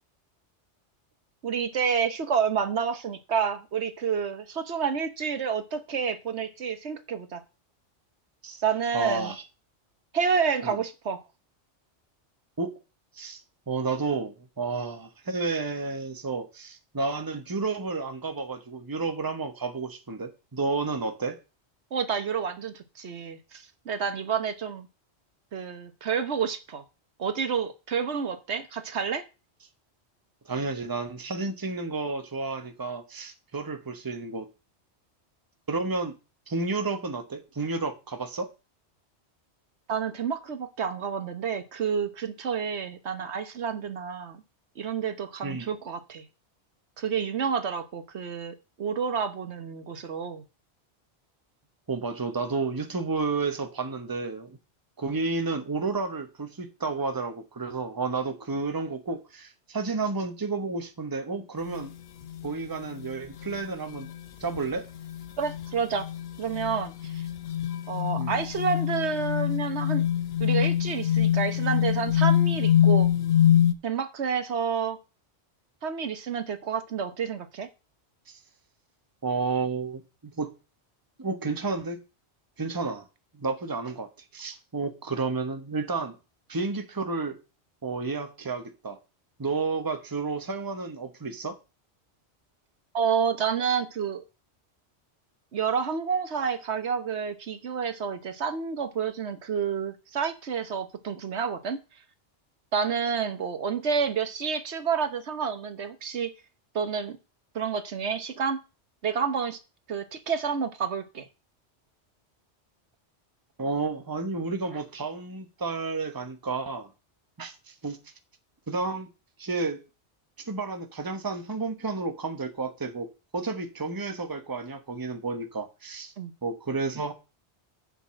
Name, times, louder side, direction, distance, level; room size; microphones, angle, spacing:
voice 1, 1.4-7.4 8.6-9.3 10.1-11.2 21.9-24.9 25.5-26.8 27.2-29.2 39.9-44.4 44.8-46.3 47.0-50.4 65.4-66.1 66.4-67.2 67.9-70.1 70.4-73.1 73.8-75.0 75.8-77.7 92.9-94.2 95.5-101.8 102.7-106.3 106.7-107.2 107.5-108.6 109.0-109.6 109.9-111.3 126.2-126.3, right 6 dB, 75° right, 1.3 m, -29 dB
voice 2, 8.9-9.4 10.6-10.8 12.6-12.7 13.1-13.4 13.7-21.4 30.5-34.5 35.7-36.1 36.5-38.5 45.4-45.7 51.9-54.6 55.0-61.9 62.4-64.1 64.4-64.9 68.2-68.4 78.3-78.4 79.2-80.6 81.2-82.0 82.6-83.1 83.3-86.2 86.5-87.4 87.8-89.0 89.4-91.6 113.6-116.9 117.4-118.0 118.7-119.1 119.4-119.8 120.4-126.1 126.4-127.1, right 3 dB, 20° right, 1.0 m, -31 dB
sound 1, 61.6-61.8 62.3-62.5 63.0-63.1 63.4-63.6 63.9-73.7, left 10 dB, 65° left, 1.0 m, -25 dB
7.2 x 5.4 x 7.4 m
omnidirectional pair, 1.1 m